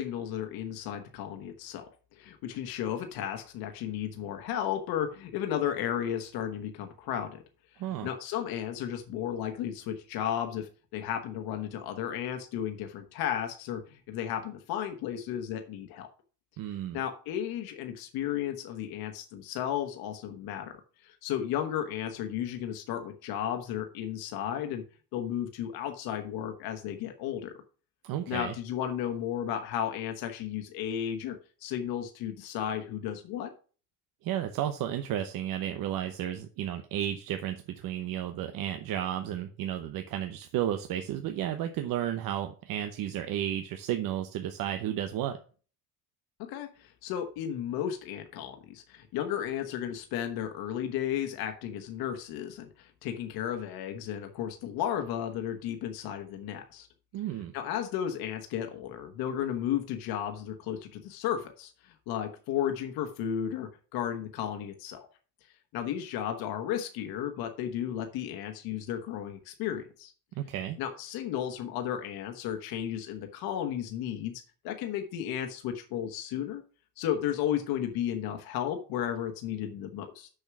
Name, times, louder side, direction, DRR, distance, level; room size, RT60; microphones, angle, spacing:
voice 1, 0.0-7.4 8.0-16.1 16.9-24.8 25.1-27.6 28.3-33.5 46.5-56.9 57.5-65.1 65.7-70.1 70.8-74.3 74.6-76.6 77.0-80.3, left 10 dB, 85° left, 5 dB, 1.3 m, -34 dB
voice 2, 7.8-8.1 16.6-17.0 28.0-28.5 34.2-45.4 57.1-57.5 70.4-70.8, right 11 dB, 65° right, 7 dB, 0.9 m, -33 dB
6.7 x 6.3 x 6.1 m, 0.39 s
cardioid pair, 165°, 36 cm